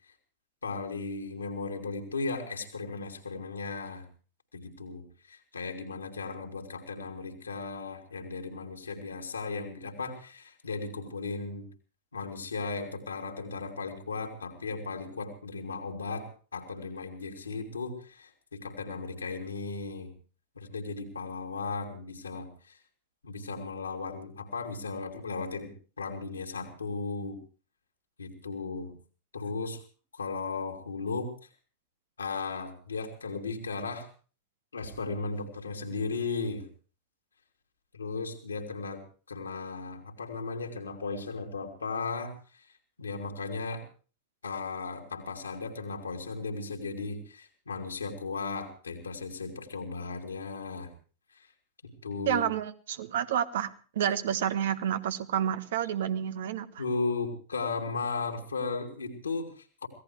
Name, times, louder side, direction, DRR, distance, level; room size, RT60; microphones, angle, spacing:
voice 1, 0.6-4.1 4.5-11.7 12.1-20.1 20.6-22.8 23.2-25.7 26.0-27.4 28.2-28.9 29.3-29.8 30.1-31.3 32.2-34.1 34.7-36.6 37.9-39.0 39.3-42.7 43.0-43.8 44.4-50.9 51.3-51.5 52.0-52.4 56.8-59.9, left 4 dB, 75° left, 3 dB, 2.9 m, -36 dB
voice 2, 52.3-56.7, right 9 dB, 60° right, 12 dB, 1.2 m, -29 dB
25.0 x 17.0 x 3.2 m, 0.38 s
figure-of-eight pair, 90°, 0 cm